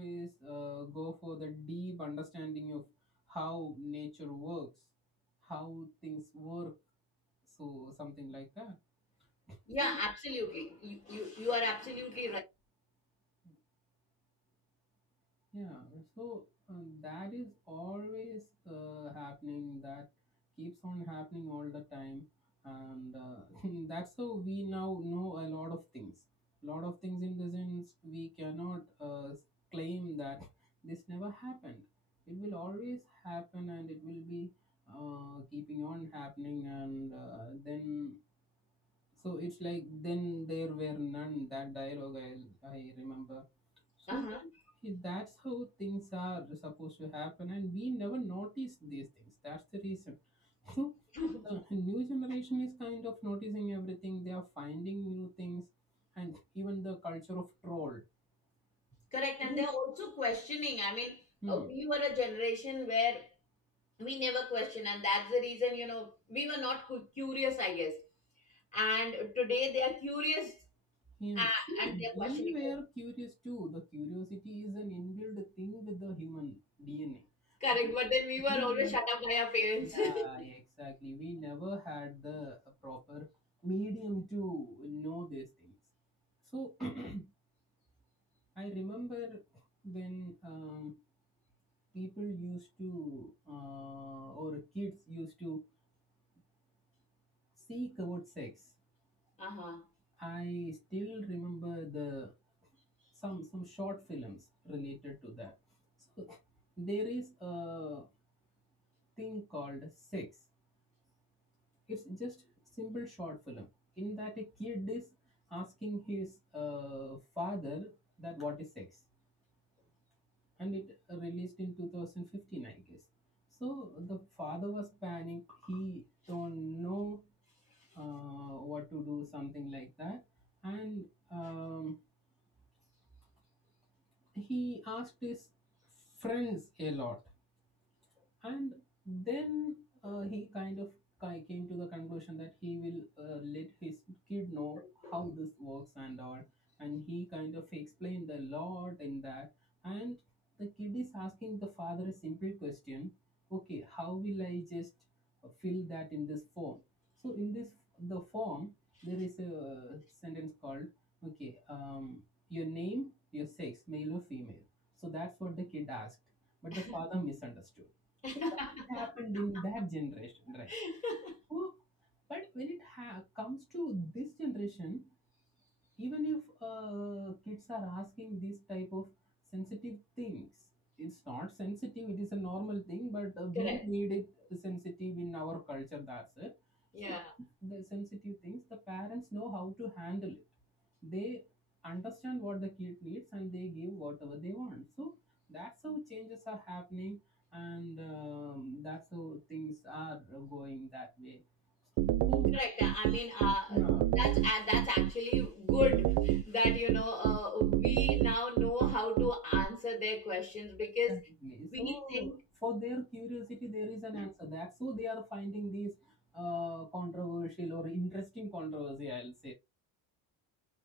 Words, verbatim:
is uh, go for the deep understanding of how nature works, how things work, so something like that. Yeah, So absolutely. You, you, you are absolutely right. yeah, so um, that is always uh, happening. That keeps on happening all the time, and uh, that's how we now know a lot of things. A lot of things in the sense we cannot uh, claim that this never happened. It will always happen, and it will be uh, keeping on happening, and uh, then so it's like then there were none. That dialogue I, I remember. So Uh-huh. i- that's how things are supposed to happen, and we never notice these things. That's the reason. So the new generation is kind of noticing everything. They are finding new things, and even the culture of troll. Correct. And they're also questioning. I mean, uh, Hmm. we were a generation where we never question, and that's the reason, you know, we were not cu- curious, I guess. And today they are curious, Yeah, uh, and see, they're we questioning. were curious too. The curiosity is an inbuilt thing with the human D N A. Correct. But then we were We always never, shut up by our parents. yeah, exactly. We never had the uh, proper medium to know these things. So I remember when um, people used to, uh, or kids used to seek about sex. Uh-huh. I still remember the some some short films related to that. So there is a thing called sex. It's just simple short film. In that, a kid is asking his uh, father that what is sex, and it released in two thousand fifteen, I guess. So the father was panicked. He don't know uh, what to do, something like that, and um, he asked his friends a lot, and then uh, he kind of ki- came to the conclusion that he will uh, let his kid know how this works and all, and he kind of explained a lot in that, and the kid is asking the father a simple question: okay, how will I just uh, fill that in this form? So in this the form there is a sentence called, okay, um, your name, your sex, male or female. So that's what the kid asked, but the father misunderstood. So that happened in that generation, right? So, but when it ha- comes to this generation, even if uh, kids are asking this type of sensitive things, it's not sensitive. It is a normal thing, but uh, we Correct. made it sensitive in our culture. That's it. So Yeah. the sensitive things, the parents know how to handle it. They understand what the kid needs, and they give whatever they want. So that's how changes are happening, and um, that's how things are going that way. So Correct. I mean, uh, yeah. that's uh, that's actually good that, you know, uh, we now know how to answer their questions, because Exactly. we think. So for their curiosity, there is an answer. That's so they are finding these uh, controversial or interesting controversy, I'll say.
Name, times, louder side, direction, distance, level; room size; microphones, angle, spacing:
voice 1, 0.0-2.9 3.3-4.7 5.4-6.7 7.6-8.8 9.5-10.0 13.4-13.5 15.5-16.4 16.7-20.0 20.6-22.3 22.6-26.2 26.6-29.4 29.7-30.5 30.8-31.8 32.3-34.5 34.9-38.2 39.2-43.4 44.0-44.3 44.8-50.2 50.6-51.0 51.4-55.7 56.1-58.0 59.4-59.7 61.4-61.7 71.2-77.2 77.8-77.9 78.5-79.1 79.8-83.3 83.6-85.7 86.5-87.3 88.6-89.4 89.8-91.0 91.9-95.6 97.7-98.7 100.2-102.3 103.2-105.5 106.2-106.4 106.8-108.1 109.2-110.3 111.9-112.4 112.8-113.7 114.0-115.1 115.5-117.9 118.2-119.0 120.6-123.0 123.6-127.2 127.9-130.2 130.6-131.9 134.3-135.5 136.2-137.2 138.4-140.9 141.2-144.0 144.3-146.4 146.8-149.5 149.8-150.2 150.6-153.1 153.5-154.9 155.6-156.8 157.2-158.7 159.0-160.9 161.2-162.2 162.5-164.6 165.0-166.2 166.6-167.9 168.9-170.7 171.5-171.8 172.3-175.1 176.0-179.1 179.5-180.5 181.0-186.5 187.0-190.4 191.0-191.4 191.8-195.2 195.5-197.2 197.5-201.4 202.3-202.6 203.7-204.1 211.1-212.3 212.6-219.5, equal, ahead, 1.9 m, -41 dB
voice 2, 9.7-12.4 44.1-44.4 51.2-51.5 59.1-61.2 61.5-63.3 64.0-68.0 68.7-70.6 71.4-72.7 77.6-80.4 99.4-99.8 166.7-167.0 168.2-169.1 170.7-171.4 183.6-183.8 186.9-187.3 202.5-203.8 204.1-211.2 211.7-212.3 214.1-214.2, left 3 dB, 20° left, 2.8 m, -34 dB
sound 1, 202.0-209.6, right 15 dB, 70° right, 0.5 m, -28 dB
5.1 x 3.1 x 2.6 m
cardioid pair, 125°, 39 cm